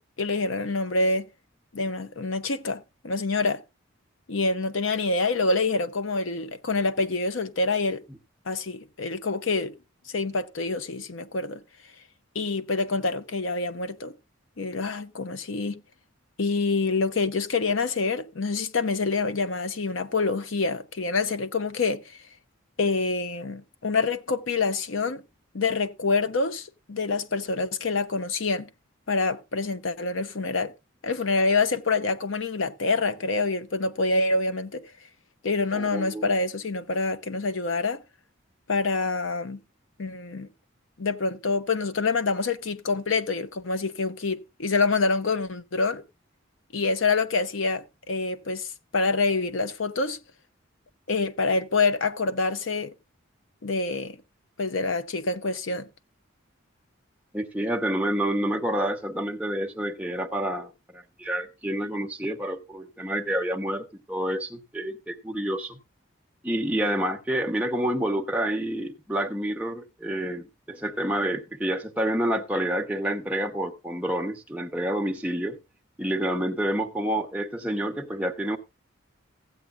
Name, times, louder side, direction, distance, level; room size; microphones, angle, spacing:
voice 1, 0.2-1.3 1.7-3.6 4.3-8.0 8.5-9.8 10.1-11.6 12.3-14.1 14.6-15.8 16.4-22.1 22.8-25.2 25.5-28.7 29.1-30.7 31.0-34.8 35.4-38.0 38.7-39.6 40.0-40.5 41.0-46.0 46.7-50.2 51.1-52.9 53.6-54.2 54.6-55.9, left 3 dB, 70° left, 0.8 m, -26 dB
voice 2, 35.7-36.3 57.3-65.8 66.4-75.6 76.0-78.6, right 1 dB, 5° right, 0.9 m, -28 dB
15.5 x 8.2 x 2.5 m
head